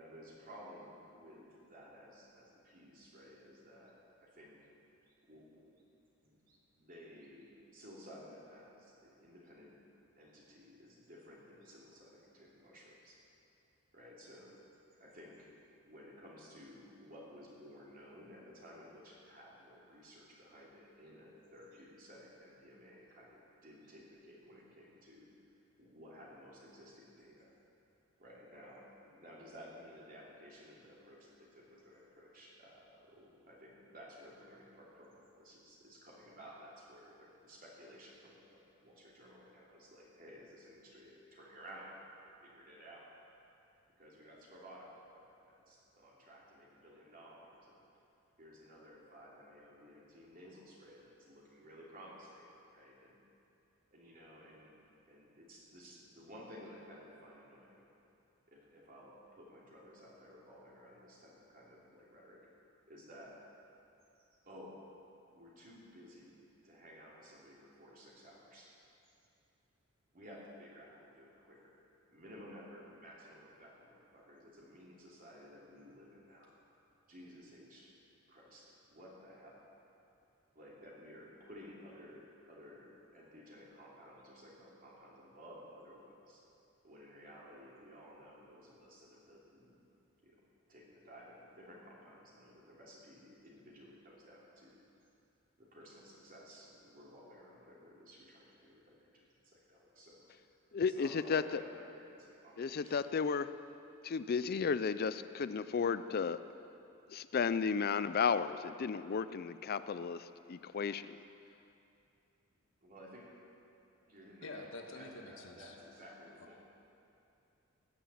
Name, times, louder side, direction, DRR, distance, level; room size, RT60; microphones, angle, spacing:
voice 1, 0.0-4.6 5.0-5.8 6.2-9.7 10.2-13.2 13.9-14.6 15.0-15.5 15.8-25.3 25.8-27.5 28.2-43.4 44.0-47.9 48.4-53.2 53.9-54.7 55.1-57.9 58.5-62.4 62.9-63.3 64.3-64.8 65.3-68.7 70.1-71.8 72.1-76.5 77.1-77.9 78.3-79.7 80.5-86.4 86.8-89.8 90.2-90.3 90.7-94.8 95.6-100.2 100.9-103.1 112.8-113.3 114.1-116.7, equal, 45° right, -5 dB, 3.0 m, -55 dB
voice 2, 100.7-101.6 102.6-103.5 104.0-106.4 107.1-111.2, left 6 dB, 45° left, 13 dB, 0.4 m, -33 dB
voice 3, 114.4-115.7, left 2 dB, 65° left, 3 dB, 1.5 m, -47 dB
20.0 x 7.2 x 8.8 m, 2.7 s
head